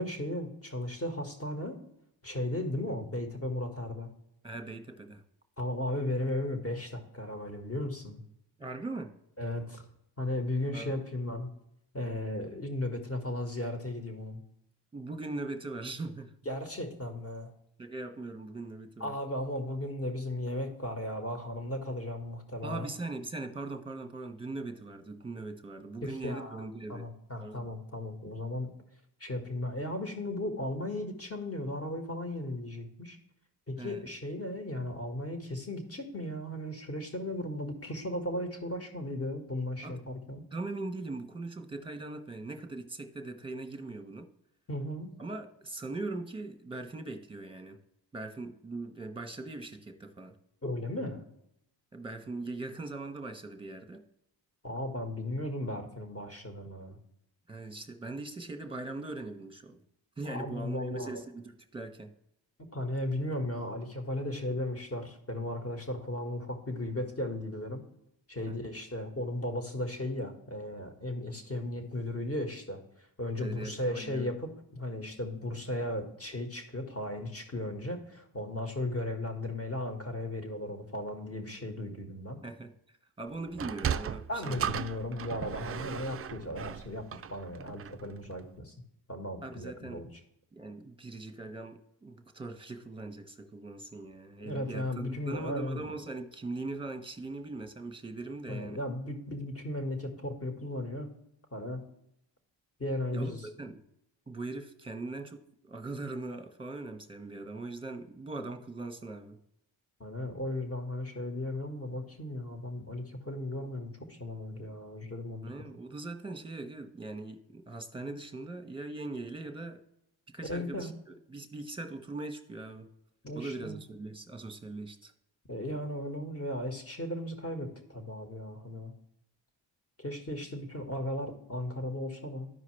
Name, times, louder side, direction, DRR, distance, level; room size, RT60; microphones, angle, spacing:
voice 1, 0.0-1.8 2.2-4.1 5.6-8.2 9.4-9.8 10.2-11.5 11.9-14.4 16.5-17.5 19.0-22.9 26.0-26.6 26.9-28.7 29.2-33.2 33.7-40.4 44.7-45.1 50.6-51.2 54.6-57.0 60.3-61.2 62.7-67.8 68.3-82.4 84.3-88.7 89.1-90.1 94.4-95.9 98.5-101.1 101.5-101.8 102.8-103.5 110.0-115.5 120.4-120.9 123.2-123.8 125.5-128.9 130.0-132.5, left 1 dB, 30° left, 4 dB, 1.8 m, -36 dB
voice 2, 4.4-5.2 8.6-9.1 10.7-11.0 14.9-16.3 17.8-19.1 22.6-27.0 27.4-27.7 33.8-34.1 39.8-40.0 40.5-44.2 45.2-47.8 48.1-50.4 51.9-54.0 57.5-59.8 60.2-62.1 68.5-68.6 73.4-74.3 82.4-82.7 83.2-84.8 89.4-90.0 90.5-98.8 103.1-103.8 104.3-109.4 115.4-119.8 120.3-122.9 123.3-125.1, right 2 dB, 10° right, 6 dB, 1.3 m, -40 dB
Sliding door, 83.5-88.1, right 8 dB, 35° right, 0.4 m, -36 dB
12.5 x 4.8 x 3.3 m, 0.79 s
cardioid pair, 55°, 45 cm